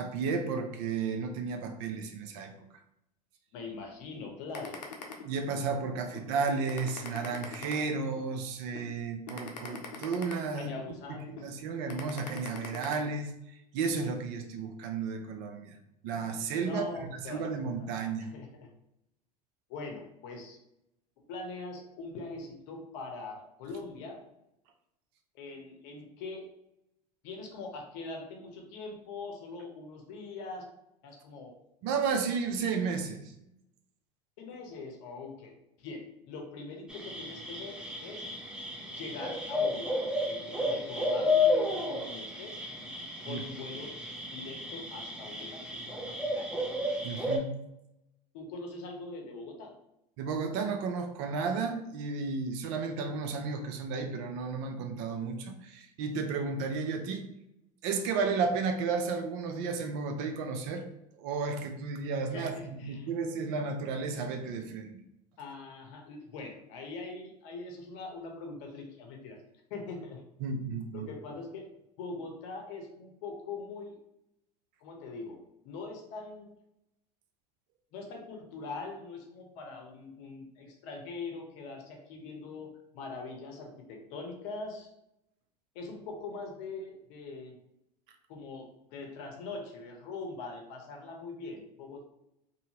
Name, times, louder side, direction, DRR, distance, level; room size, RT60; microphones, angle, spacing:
voice 1, 0.0-2.5 5.2-10.7 11.1-15.8 16.0-18.3 31.8-33.3 43.3-43.4 47.0-47.6 50.2-57.3 57.8-60.9 61.1-65.0 70.4-71.1, right 4 dB, 55° right, 5 dB, 0.5 m, -33 dB
voice 2, 3.5-4.8 10.5-11.5 16.6-17.5 18.2-18.7 19.7-20.6 21.3-24.2 25.3-26.5 27.2-30.7 31.0-31.5 34.4-38.3 38.9-42.6 43.2-44.0 44.3-46.5 48.3-49.7 62.3-63.1 65.4-69.4 69.7-70.2 70.9-71.7 72.0-74.0 74.8-76.5 77.9-84.9 85.7-87.6 88.3-92.0, left 3 dB, 55° left, 2 dB, 0.8 m, -42 dB
sound 1, 4.5-5.7 6.2-6.3 6.7-8.3 8.8-8.9 9.3-10.9 11.4-11.5 11.9-12.9, left 5 dB, 80° left, 0.6 m, -42 dB
sound 2, 36.9-47.4, left 2 dB, 5° right, 0.5 m, -32 dB
2.7 x 2.6 x 2.8 m, 0.83 s
hypercardioid pair, 85°, 21 cm